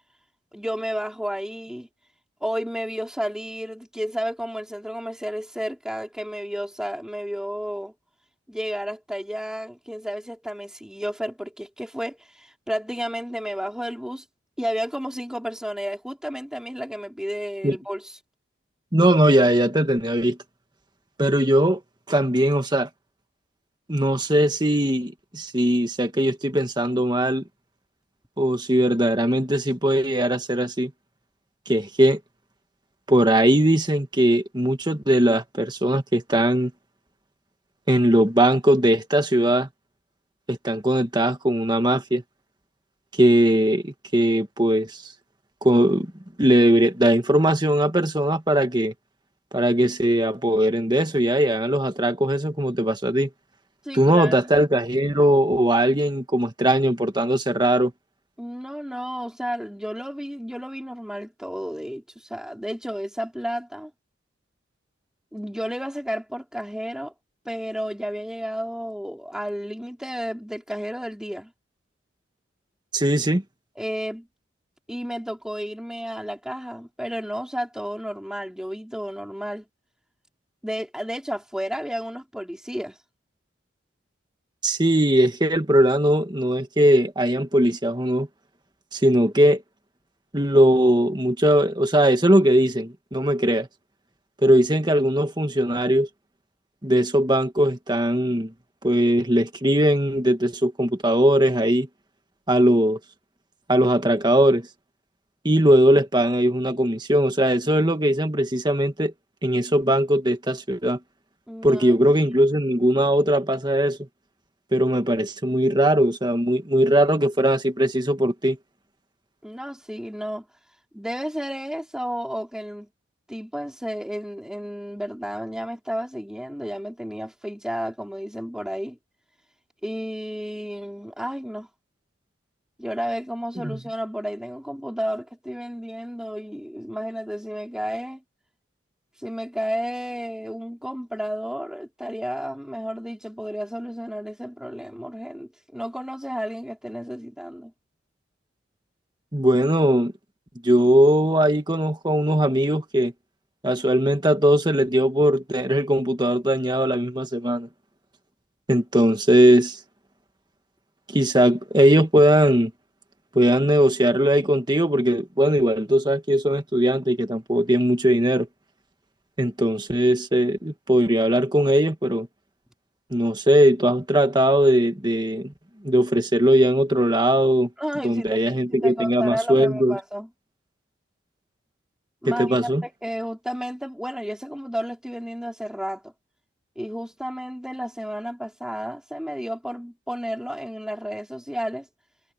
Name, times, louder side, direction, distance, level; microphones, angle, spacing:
voice 1, 0.5-1.9 2.4-7.9 8.5-14.2 14.6-18.2 53.8-54.4 58.4-63.9 65.3-67.1 67.4-71.5 73.8-74.3 74.9-79.6 80.6-83.0 111.5-111.9 112.2-112.3 119.4-120.5 120.9-122.9 123.3-129.0 129.8-131.7 132.8-138.2 139.2-147.7 177.8-180.3 182.2-186.1 186.8-191.9, equal, 5° right, 4.3 m, -32 dB
voice 2, 18.9-20.4 21.2-21.8 22.1-22.9 23.9-27.4 28.4-30.9 31.7-32.2 33.1-36.7 37.9-39.7 40.5-42.2 43.1-45.1 45.6-46.1 46.4-48.9 49.5-53.3 53.9-57.9 72.9-73.4 84.6-88.3 88.9-89.6 90.3-93.7 94.4-96.1 96.8-98.5 98.8-101.9 102.5-103.0 103.7-104.7 105.4-109.1 109.4-111.0 111.6-114.0 114.7-118.6 133.6-133.8 149.3-150.1 150.6-153.1 153.6-157.7 158.7-159.8 161.1-162.7 163.3-168.5 169.4-172.3 173.1-175.5 175.8-177.7 178.0-180.0 182.3-182.8, right 1 dB, 20° right, 1.8 m, -20 dB
head